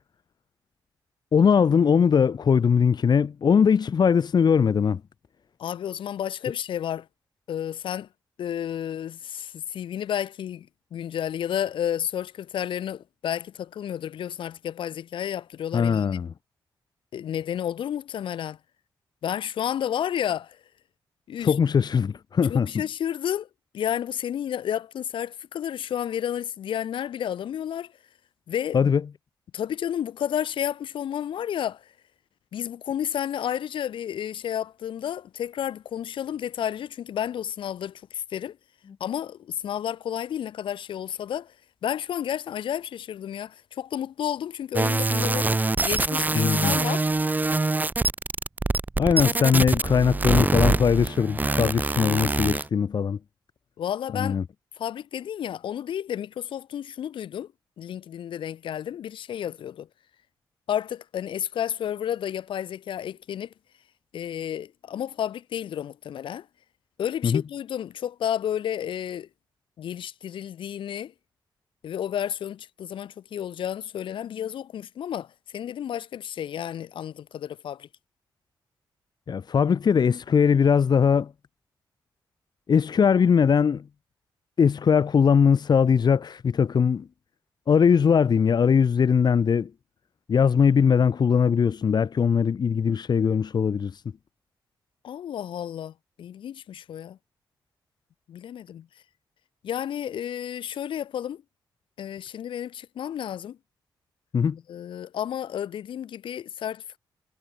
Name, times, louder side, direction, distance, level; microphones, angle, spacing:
voice 1, 1.3-5.0 15.7-16.3 21.4-22.7 28.7-29.0 46.3-46.8 49.0-53.2 54.1-54.4 67.2-67.4 79.3-81.3 82.7-83.8 84.6-87.1 87.7-89.7 90.3-93.9 104.3-104.6, left 6 dB, 55° left, 1.6 m, -20 dB
voice 2, 5.6-7.1 7.5-8.1 8.4-16.1 17.1-18.6 19.2-20.6 21.3-21.6 22.5-23.5 23.7-27.9 28.5-28.9 29.5-31.9 32.5-38.6 39.0-41.5 41.8-45.5 45.8-47.1 53.8-54.4 54.8-57.5 57.8-59.9 60.7-63.5 64.1-66.5 67.0-69.3 69.8-71.1 71.8-77.9 95.0-97.2 98.3-98.9 99.6-101.4 102.0-103.6 104.7-107.0, left 10 dB, 85° left, 2.1 m, -31 dB
sound 1, 44.7-52.7, right 3 dB, 20° right, 0.7 m, -24 dB
cardioid pair, 80°, 8 cm